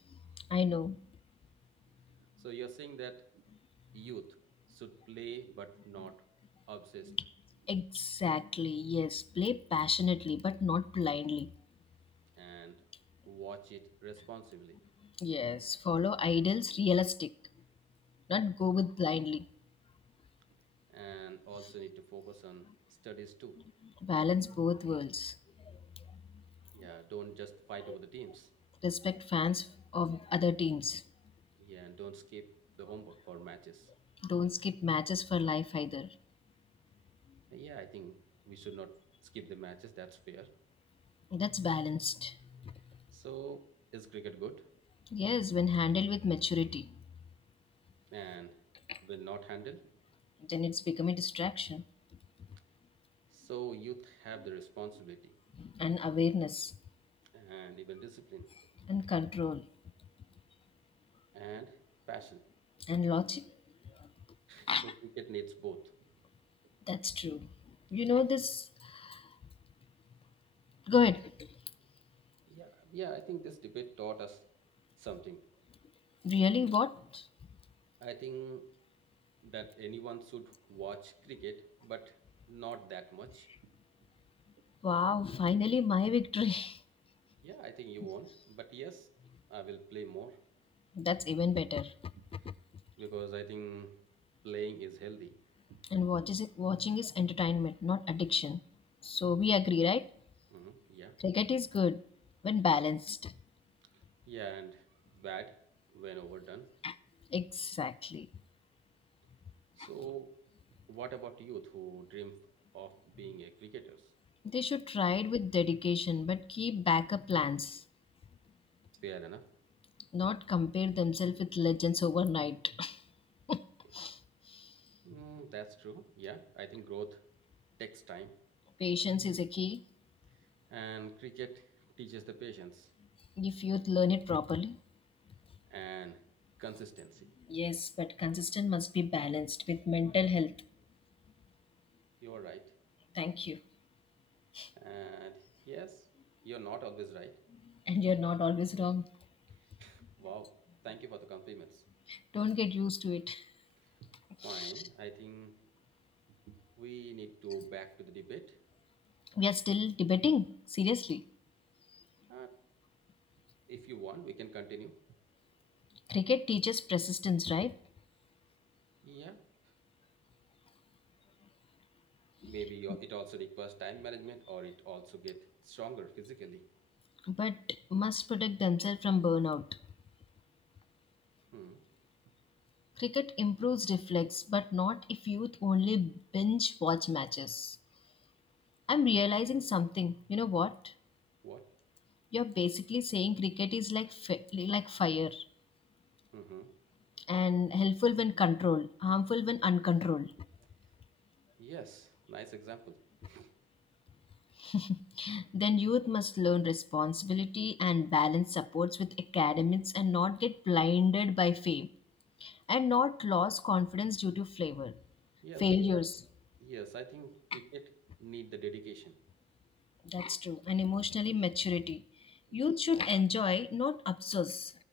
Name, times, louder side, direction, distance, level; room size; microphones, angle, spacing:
voice 1, 0.5-1.0 7.7-11.5 15.2-17.3 18.3-19.4 24.0-25.4 28.8-31.0 34.2-36.1 41.3-42.4 45.1-46.9 48.9-49.0 50.5-51.8 55.6-56.7 58.9-59.7 62.9-63.5 64.0-64.1 64.7-64.9 66.9-67.5 67.9-69.3 70.9-71.5 76.2-77.3 84.8-86.8 90.9-91.9 92.3-92.5 95.9-98.6 99.0-100.1 101.2-102.0 102.4-103.3 106.8-106.9 107.3-108.3 109.8-109.9 114.4-117.8 120.1-123.0 123.5-123.6 123.9-124.2 124.5-124.7 128.8-129.8 133.4-134.8 137.5-140.6 143.1-143.6 144.5-144.7 147.9-149.1 152.1-153.5 154.4-154.7 159.4-161.2 166.1-167.7 172.4-172.5 177.2-179.8 183.0-187.8 188.9-190.9 192.3-195.5 197.3-200.3 204.6-211.9 212.4-215.0 215.6-216.1 217.5-217.6 220.0-224.7, left 6 dB, 30° left, 0.3 m, -31 dB
voice 2, 2.4-3.4 3.9-4.4 4.7-6.2 6.7-7.1 12.4-12.9 13.3-14.8 18.7-18.8 20.9-22.7 23.0-23.6 26.7-28.5 31.6-32.5 32.8-33.9 37.5-38.2 38.5-38.9 39.3-40.5 43.1-43.7 43.9-44.7 48.1-48.6 49.0-49.9 53.3-55.3 57.3-58.5 61.3-61.8 62.1-62.4 64.5-65.9 72.5-74.4 75.0-75.4 78.0-78.7 79.4-82.2 82.5-83.5 87.4-89.1 89.5-90.4 93.0-93.9 94.4-95.4 100.5-101.2 104.3-104.9 105.1-105.6 105.9-106.7 109.8-110.4 110.9-112.5 112.7-114.1 119.0-119.4 121.3-121.4 125.0-127.2 127.8-128.4 130.7-131.7 132.0-132.9 135.7-136.2 136.6-137.3 142.2-142.7 144.8-146.1 146.4-147.4 149.8-150.6 150.8-151.8 154.4-155.6 156.5-158.6 162.3-162.6 163.7-165.0 169.0-169.4 172.4-176.6 181.5-181.8 191.4-191.7 196.3-196.7 201.6-203.0 203.2-203.5 215.4-216.0 216.6-217.8 218.2-219.2 222.5-222.6, right 9 dB, 80° right, 1.0 m, -45 dB
17.0 x 6.8 x 4.1 m
cardioid pair, 90°, 20 cm